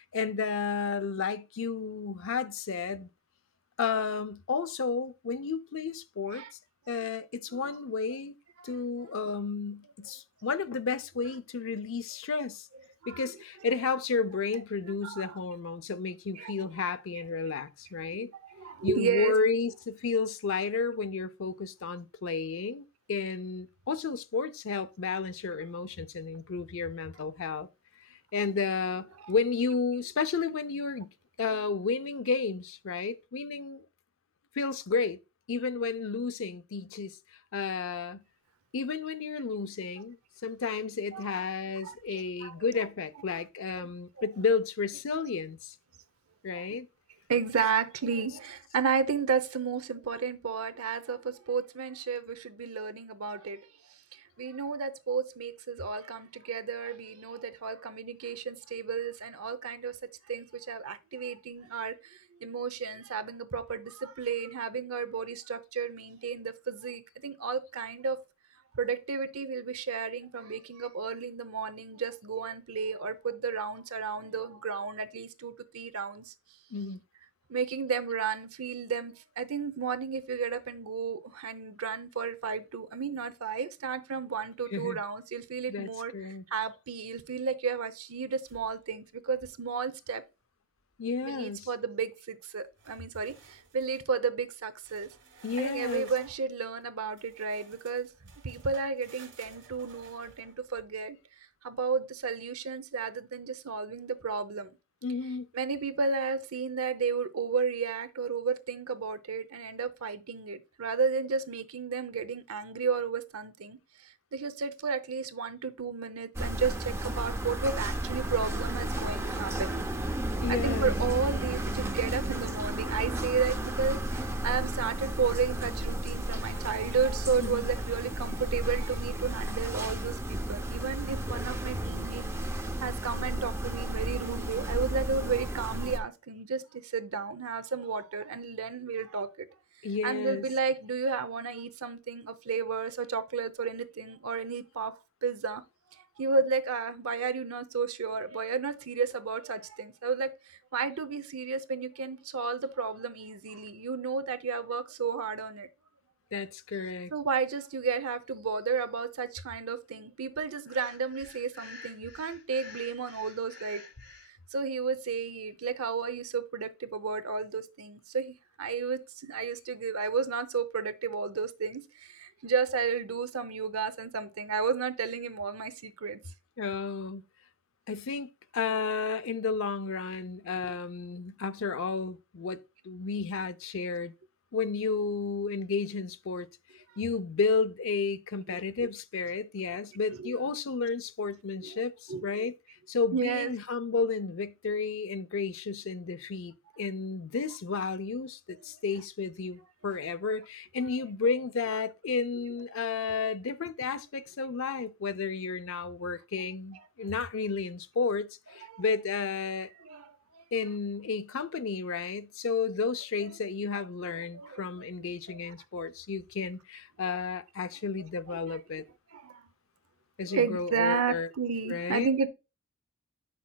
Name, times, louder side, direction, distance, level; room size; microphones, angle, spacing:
voice 1, 0.1-3.1 3.8-6.4 6.9-8.4 8.6-12.7 13.1-18.3 18.8-27.7 28.3-31.1 31.4-33.8 34.6-35.2 35.5-37.2 37.5-38.2 38.7-40.2 40.4-45.7 46.4-46.9 76.7-77.0 84.7-85.0 85.7-86.4 91.0-91.7 95.4-96.1 105.0-105.5 120.4-121.0 127.4-127.7 139.8-140.5 156.3-157.1 176.6-177.2 177.9-182.6 182.8-184.1 184.5-186.5 187.0-192.5 192.9-209.7 210.5-218.9 220.2-221.3 221.6-222.1, left 5 dB, 65° left, 0.5 m, -32 dB
voice 2, 13.0-13.3 14.8-15.4 16.4-16.7 18.1-18.3 18.6-19.3 41.1-41.4 41.8-42.9 43.8-43.9 46.5-46.6 47.3-53.7 54.1-60.0 60.3-68.2 68.7-76.3 77.5-86.1 86.5-90.2 91.2-95.1 95.6-98.1 98.4-101.2 101.6-104.7 105.5-113.8 114.0-119.8 120.5-132.3 132.8-139.5 140.0-145.6 146.2-155.7 157.1-163.8 164.5-176.2 180.6-180.7 190.2-190.3 191.6-191.8 192.1-192.3 193.1-193.5 208.7-208.8 209.8-210.4 213.2-213.3 214.3-215.5 218.3-218.6 219.1-219.4 220.2-222.3, right 5 dB, 75° right, 0.7 m, -32 dB
sound 1, 88.4-88.9 89.3-89.7 92.8-94.1 94.8-96.5 97.2-101.0, right 5 dB, 60° right, 1.7 m, -55 dB
sound 2, 116.3-136.0, right 1 dB, 10° right, 0.6 m, -33 dB
Breathing, 160.6-164.3, left 5 dB, 80° left, 1.7 m, -49 dB
8.3 x 6.0 x 2.3 m
head